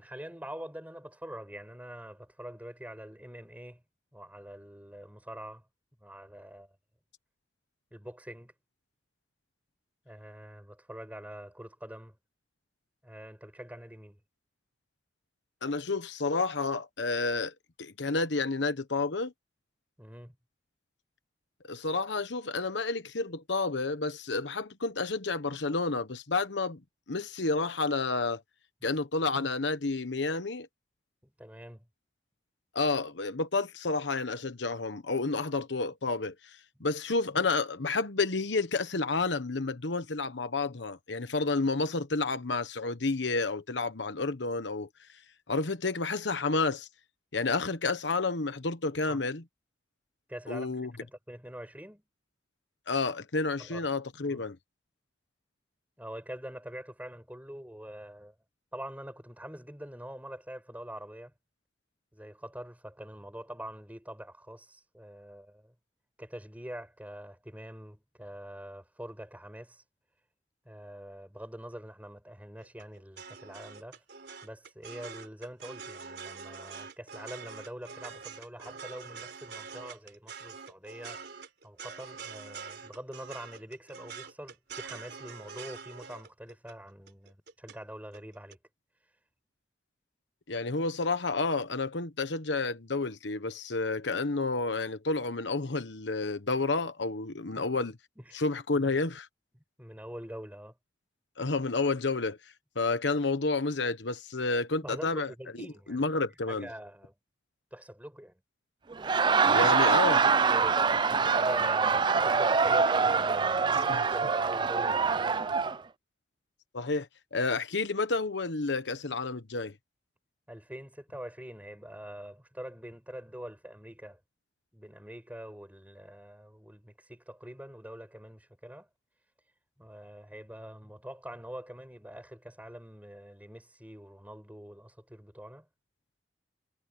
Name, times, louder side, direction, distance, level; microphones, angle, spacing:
voice 1, 0.0-3.8 4.1-5.7 6.0-6.8 7.9-8.5 10.1-12.2 13.0-14.2 20.0-20.4 28.8-28.9 31.2-31.9 49.1-49.2 50.3-50.7 51.0-52.0 53.6-53.9 54.3-54.4 56.0-58.4 58.7-61.3 62.1-65.7 66.2-69.8 70.7-74.0 74.4-88.6 97.6-97.7 98.2-98.5 99.5-100.8 104.8-106.1 106.5-107.1 107.7-108.4 109.4-109.7 110.0-115.4 120.5-124.2 124.7-128.9 129.8-135.7, equal, 10° right, 7.2 m, -45 dB
voice 2, 15.6-17.5 17.8-19.3 21.6-26.8 27.1-28.4 28.8-30.7 32.7-44.9 45.5-46.9 47.3-49.4 50.5-50.9 52.9-54.6 90.5-97.9 98.3-99.3 101.4-102.4 102.7-105.3 105.9-106.7 109.5-110.2 113.9-114.0 116.7-119.7, left 3 dB, 75° left, 1.1 m, -30 dB
sound 1, 72.6-87.8 88.1-88.6, right 5 dB, 60° right, 3.8 m, -45 dB
Laughter, 108.9-115.8, right 5 dB, 25° right, 0.4 m, -25 dB
head